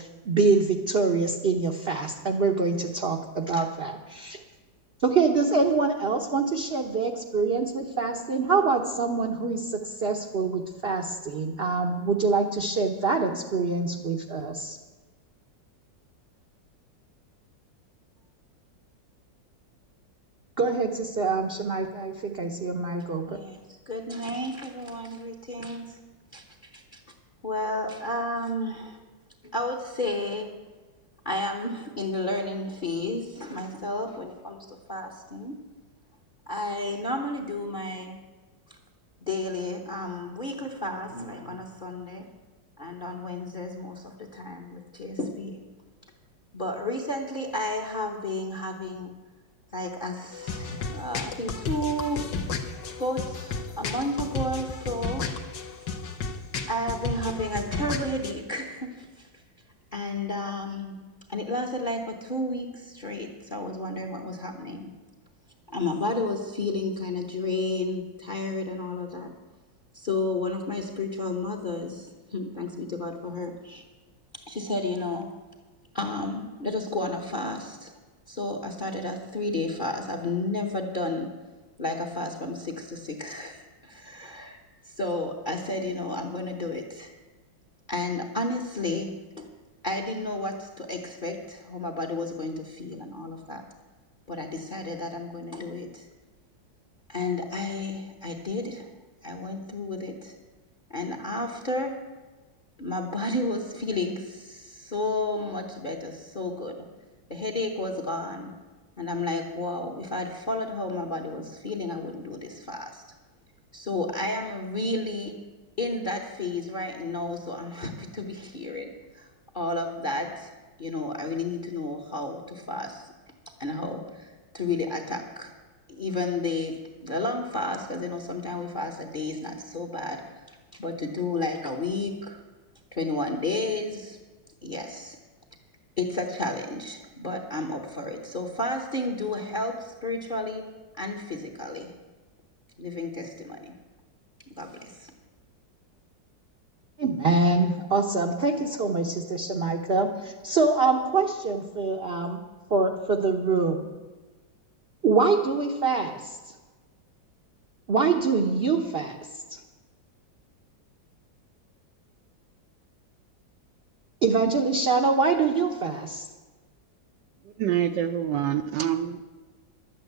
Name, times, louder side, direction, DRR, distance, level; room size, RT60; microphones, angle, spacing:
voice 1, 0.0-4.4 5.0-14.8 20.6-23.4 147.0-152.4 152.7-153.9 155.0-156.4 157.9-159.1 159.5-159.6 164.2-166.3, right 4 dB, 45° right, 2 dB, 0.8 m, -25 dB
voice 2, 23.3-26.0 26.3-27.0 27.4-29.0 29.4-30.6 31.2-35.5 36.5-38.2 39.2-42.3 42.8-45.6 46.5-49.1 49.7-52.2 53.0-55.3 56.7-59.3 59.9-60.9 61.3-64.9 65.7-69.3 69.9-73.8 74.3-75.3 75.9-77.9 78.3-81.3 81.8-84.6 84.9-87.1 87.9-89.5 89.8-93.6 94.3-96.1 97.1-98.9 99.2-100.3 100.9-101.9 102.8-106.8 107.3-108.5 109.0-113.0 113.7-115.4 115.8-119.3 119.5-123.1 123.6-125.5 125.9-132.4 132.9-134.2 134.6-135.2 136.0-140.6 141.0-141.9 142.8-143.7 144.5-145.1, left 2 dB, 35° left, 4 dB, 1.0 m, -32 dB
sound 1, 50.3-58.3, left 4 dB, 70° left, 1.7 m, -33 dB
voice 3, 167.6-169.3, right 10 dB, 75° right, 7 dB, 1.3 m, -26 dB
11.5 x 9.0 x 8.1 m, 1.3 s
omnidirectional pair, 2.0 m